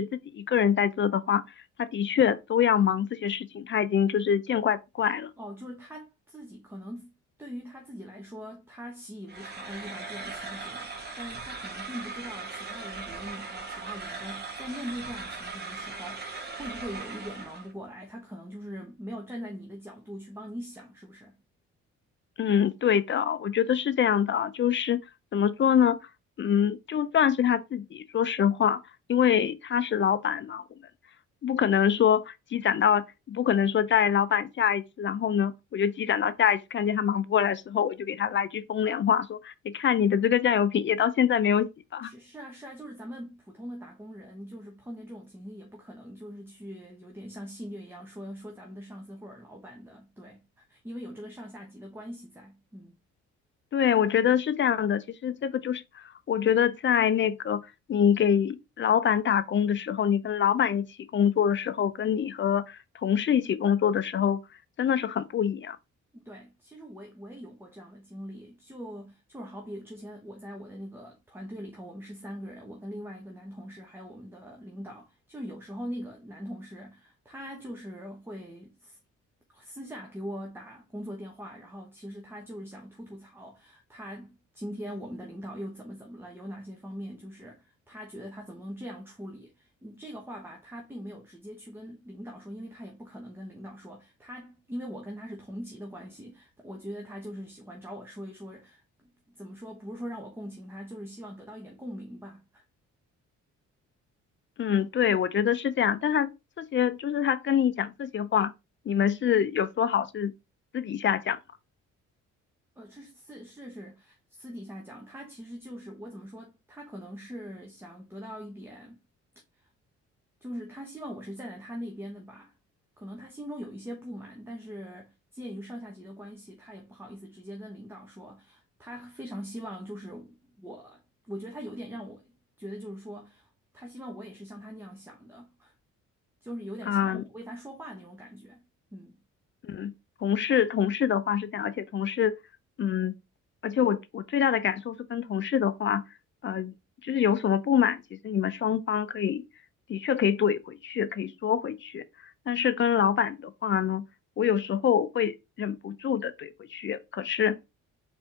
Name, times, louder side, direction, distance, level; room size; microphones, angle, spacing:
voice 1, 0.0-1.4 1.8-5.3 22.4-25.0 25.3-26.0 26.4-28.8 29.1-30.6 31.4-42.1 53.7-60.9 61.1-64.4 64.8-65.8 104.6-106.3 106.6-108.5 108.9-110.3 110.7-111.4 136.9-137.2 139.7-139.9 140.2-142.3 142.8-143.1 143.6-146.0 146.4-146.7 147.0-149.4 149.9-152.0 152.5-154.0 154.4-157.6, left 8 dB, 40° left, 0.5 m, -25 dB
voice 2, 5.4-7.1 7.4-21.4 42.0-52.9 66.1-79.0 79.5-102.6 112.8-119.0 120.4-122.5 123.0-135.7 136.4-138.6 138.9-139.2, equal, 5° right, 1.0 m, -42 dB
sound 1, 9.3-17.7, right 4 dB, 35° right, 1.3 m, -39 dB
4.3 x 3.5 x 3.4 m
cardioid pair, 90°, 30 cm